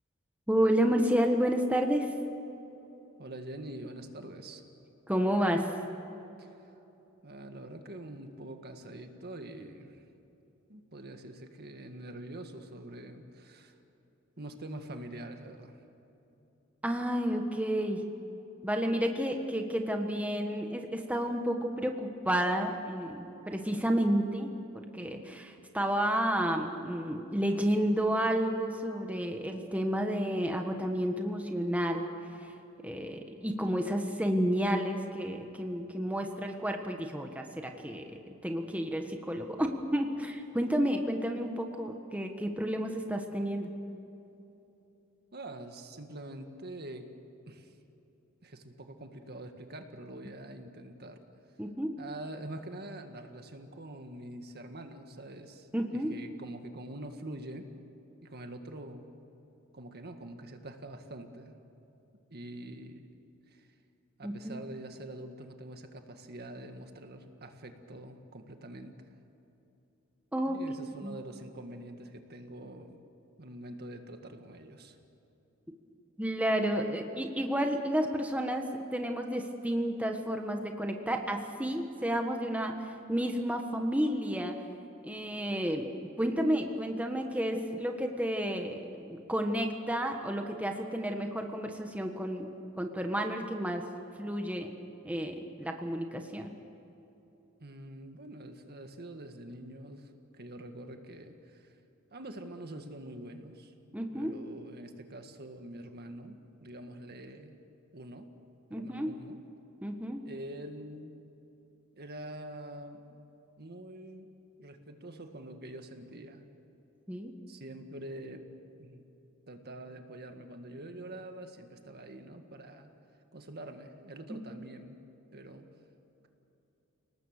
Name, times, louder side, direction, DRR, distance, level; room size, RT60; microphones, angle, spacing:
voice 1, 0.5-2.1 5.1-5.7 16.8-18.1 18.6-32.1 32.8-43.7 51.6-51.9 55.7-56.1 64.2-64.6 70.3-70.6 71.0-71.1 76.2-84.6 85.0-85.9 86.2-92.5 92.8-93.8 94.2-94.7 95.0-96.5 103.9-104.3 108.7-109.1 109.8-110.2 117.1-117.3, equal, 5° right, 3 dB, 1.4 m, -31 dB
voice 2, 3.2-4.6 6.4-6.8 7.2-10.0 10.7-13.8 14.4-15.8 45.3-47.1 47.5-47.7 48.4-51.2 52.0-57.7 58.2-59.1 59.7-61.6 62.3-63.1 63.5-63.7 64.2-69.2 70.5-73.0 73.4-75.0 97.6-101.7 102.1-103.7 104.1-107.6 107.9-108.3 108.7-109.4 110.2-111.1 112.0-113.2 113.6-114.3 114.6-116.5 117.5-118.5 118.8-119.0 119.5-122.9 123.3-125.0 125.3-125.7, right 1 dB, 50° right, 6 dB, 1.8 m, -45 dB
30.0 x 19.0 x 6.7 m, 3.0 s
head